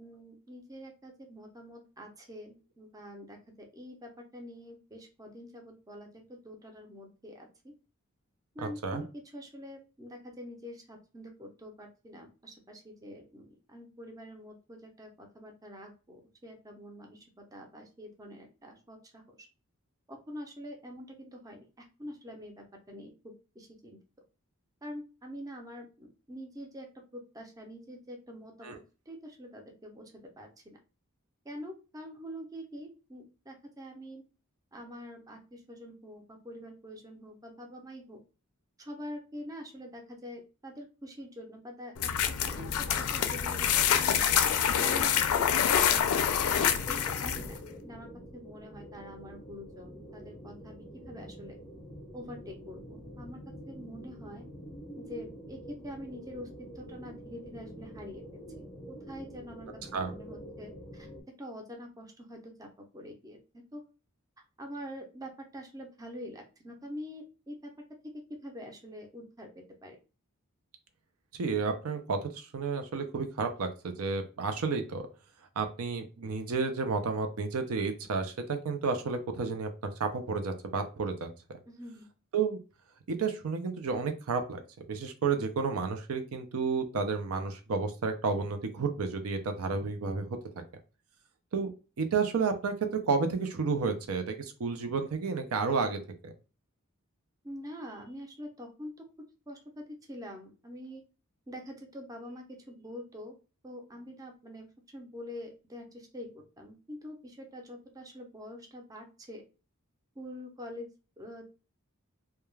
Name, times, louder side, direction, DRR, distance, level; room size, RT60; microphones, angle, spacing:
voice 1, 0.0-7.7 8.5-9.1 9.3-19.5 20.1-24.0 24.8-26.9 27.1-28.8 29.1-30.8 31.4-34.2 34.7-38.2 38.8-42.1 42.4-44.2 44.8-47.6 47.8-50.7 51.1-51.6 52.1-53.4 53.7-54.5 55.0-56.5 56.7-59.7 60.0-61.1 61.4-63.8 64.6-67.7 68.4-70.0 81.7-82.1 97.4-98.9 99.5-101.0 101.5-103.3 103.6-104.7 104.9-109.4 110.2-110.9 111.2-111.5, equal, 15° right, 2 dB, 0.5 m, -45 dB
voice 2, 8.6-9.0 28.6-28.8 59.9-60.1 71.3-75.0 75.6-81.3 82.3-82.6 83.1-84.6 84.9-90.3 91.5-91.7 92.0-96.3, right 4 dB, 80° right, 7 dB, 0.5 m, -31 dB
sound 1, 42.0-47.6, left 8 dB, 75° left, 0.4 m, -26 dB
sound 2, 42.4-61.2, equal, 20° left, 0.7 m, -46 dB
2.3 x 2.2 x 3.1 m, 0.32 s
head